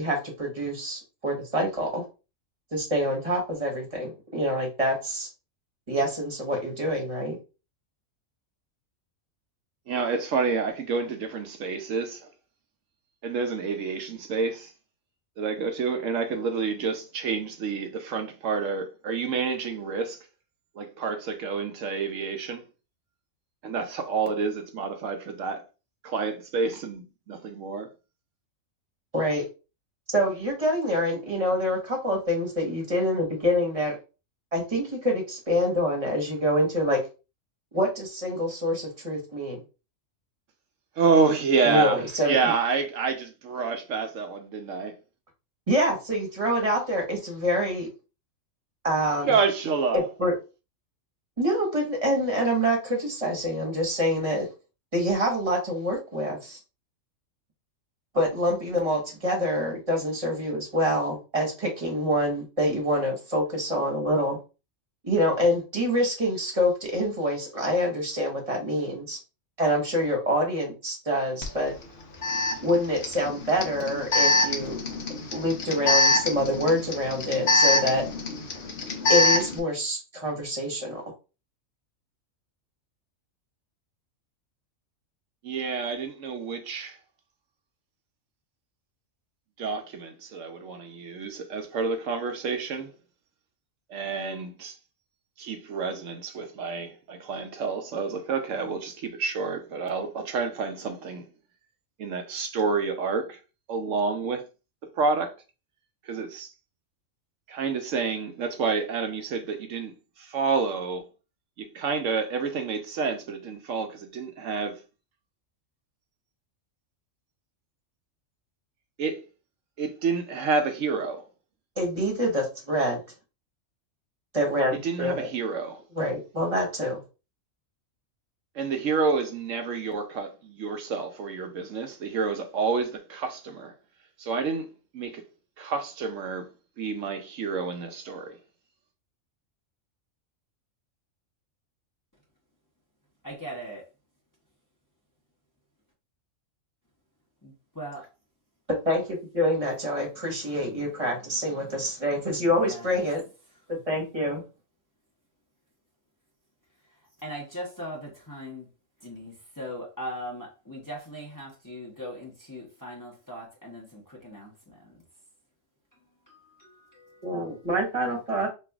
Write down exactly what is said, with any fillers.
you have to produce for the cycle to stay on top of everything. You know, like that's the essence of what you're doing, right? You know, it's funny. I could go into different spaces, and there's an aviation space that I go to, and I could literally just change the the front part. Are are you managing risk, like parts that go into aviation? And that's all it is. It's modified for that client space and nothing more. Right. So you're getting there, and you know there are a couple of things that you did in the beginning that I think you could expand on as you go into, like, what does single source of truth mean? Oh yeah, really? So yeah. I I just brushed past that one, didn't I? Yeah. So you throw it out there. It's very. Um, God, shut up. No, but and and I'm not criticizing. I'm just saying that that you have a lot to work with. But lumping them all together doesn't serve you as well as picking one that you want to focus on a little, you know, and de-risking scope to invoice. I understand what that means, and I'm sure your audience does, but wouldn't it sound better if you looped around some other words around it so that it is more conversational? Yeah, I didn't know which documents that I would want to use as part of the conversation and keep resonance with my my clientele. So I was like, okay, we'll just keep it short, but I'll I'll try and find something in that story arc along with the product, because it's kind of saying, that's why Adam, you said that you didn't follow, you kind of, everything made sense, but it didn't follow because it didn't have it It didn't have a hero. It needed a thread that ran. It didn't have it. a hero. Right. Well, that too. And the hero is never your cut yourself or your business. The hero is always the customer. So I didn't make a customer be my hero in this story. I get it. Well. But thank you for doing that, Joe. I appreciate you practicing with us today because you always yes. bring it. But thank you. And I just saw the time, Denise. So um, we definitely have to go into final thoughts and then some quick announcements. Well, my final thought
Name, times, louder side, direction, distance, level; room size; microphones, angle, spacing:
voice 1, 0.0-2.0 2.7-5.3 5.9-7.4 29.1-29.4 30.1-34.0 34.5-37.0 37.7-39.6 41.6-42.5 45.7-47.9 48.8-49.3 49.9-50.3 51.4-54.5 54.9-56.6 58.1-64.4 65.0-69.2 69.6-71.7 72.6-74.8 75.3-78.0 79.1-81.0 121.8-123.0 124.3-125.3 125.9-127.0 148.7-149.0 149.3-153.2 153.7-154.4 167.2-168.5, equal, 30° right, 1.1 m, -26 dB
voice 2, 9.9-12.3 13.2-14.7 15.4-20.2 20.8-22.6 23.6-25.6 26.0-27.9 41.0-44.9 49.1-50.1 85.4-87.0 89.6-92.9 93.9-94.8 95.4-101.3 102.0-103.4 103.7-104.5 104.8-105.3 106.0-106.5 107.5-111.0 111.6-114.8 119.0-119.2 119.8-121.2 124.8-125.8 128.5-133.7 134.2-134.7 134.9-135.2 135.6-136.5 136.8-138.4, right 5 dB, 75° right, 0.9 m, -28 dB
Alarm, 71.4-71.5 72.2-79.6, left 2 dB, 50° left, 0.8 m, -24 dB
voice 3, 143.2-143.8 147.4-148.1 152.5-153.0 157.2-158.7 159.0-165.0 166.3-167.7, equal, 15° left, 0.8 m, -40 dB
5.3 x 2.5 x 2.3 m
omnidirectional pair, 1.4 m